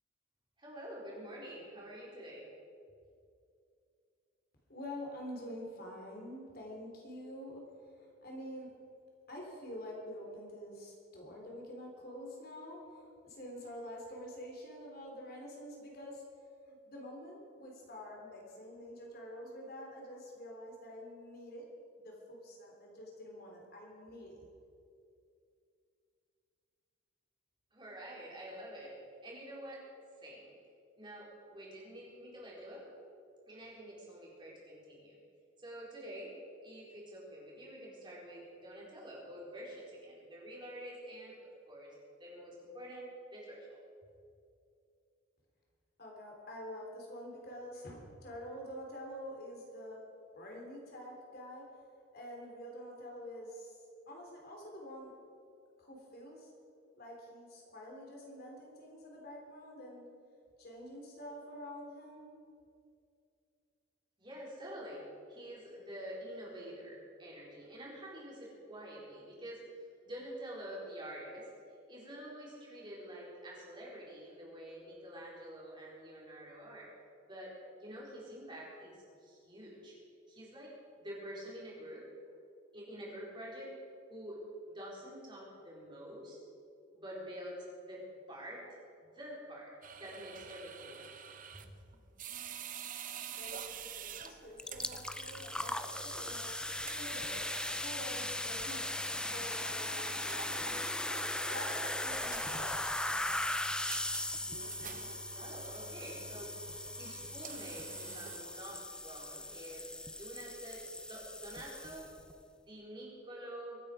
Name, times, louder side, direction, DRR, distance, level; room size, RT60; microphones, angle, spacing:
voice 1, 0.6-2.5 27.7-28.9 29.2-29.8 30.2-30.5 31.0-32.9 33.5-35.2 35.6-36.3 36.6-41.4 41.7-41.9 42.2-43.8 64.2-65.0 65.3-69.6 70.0-71.5 71.9-76.9 77.3-77.5 77.8-80.0 80.3-82.0 82.7-83.7 84.1-86.4 86.9-88.6 89.0-89.7 90.0-91.0 91.5-91.6 105.3-106.5 106.9-112.1 112.7-113.8, equal, 25° right, -5 dB, 4.2 m, -47 dB
voice 2, 4.7-7.6 8.0-8.7 9.3-12.8 13.2-16.2 16.8-21.7 22.0-24.5 46.0-50.0 50.3-51.7 52.1-53.8 54.1-55.1 55.8-56.5 57.0-60.1 60.6-62.4 93.3-96.5 96.9-98.9 99.3-100.8 101.4-102.9, equal, 50° left, -1 dB, 3.6 m, -47 dB
sound 1, 89.8-108.9, right 7 dB, 40° right, 0.8 m, -48 dB
sound 2, 94.2-94.3 94.6-112.3, left 1 dB, 5° left, 0.4 m, -39 dB
23.5 x 9.2 x 5.1 m, 2.5 s
head